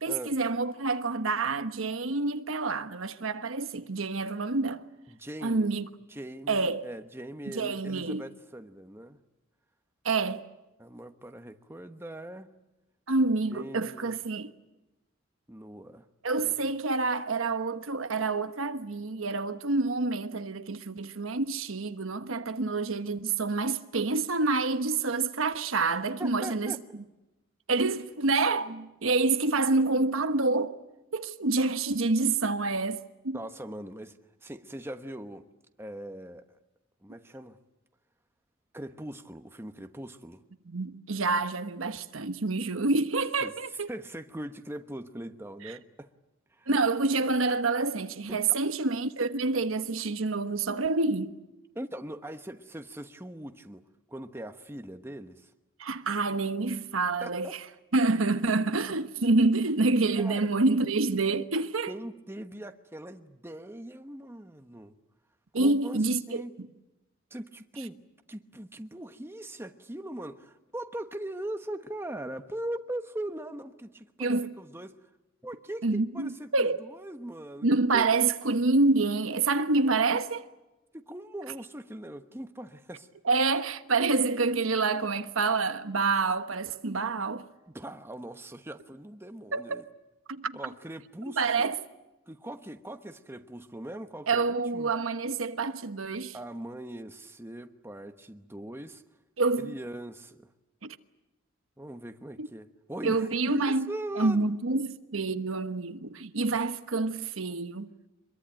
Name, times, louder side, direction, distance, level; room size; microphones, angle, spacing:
voice 1, 0.0-4.8 5.4-5.9 6.5-6.9 7.5-8.2 10.0-10.5 13.1-14.5 16.2-26.8 27.7-30.8 31.1-33.4 40.7-43.9 45.6-45.8 46.7-51.4 55.8-57.6 57.9-61.9 65.5-66.7 74.2-74.5 75.8-76.8 77.6-80.4 83.2-87.5 89.5-89.8 90.3-90.6 91.3-91.8 94.3-96.4 99.4-99.7 100.8-101.0 102.4-102.5 103.0-103.9 104.2-108.0, right 3 dB, 80° right, 1.2 m, -27 dB
voice 2, 5.1-5.7 6.1-9.2 10.8-12.6 13.5-14.2 15.5-16.1 16.4-16.5 26.2-27.0 33.3-35.5 35.8-36.6 37.0-37.6 38.7-40.4 43.4-43.5 43.9-46.1 46.5-46.7 48.3-48.4 51.7-53.8 54.1-55.5 57.2-57.5 60.1-60.5 61.9-64.9 65.5-66.0 66.3-66.6 67.3-68.0 68.3-75.0 75.4-78.0 80.9-83.1 87.7-89.9 90.5-91.7 92.3-94.9 96.3-99.0 99.6-100.5 101.8-104.4 106.5-106.6, right 1 dB, 10° right, 1.1 m, -40 dB
24.5 x 22.5 x 9.0 m
head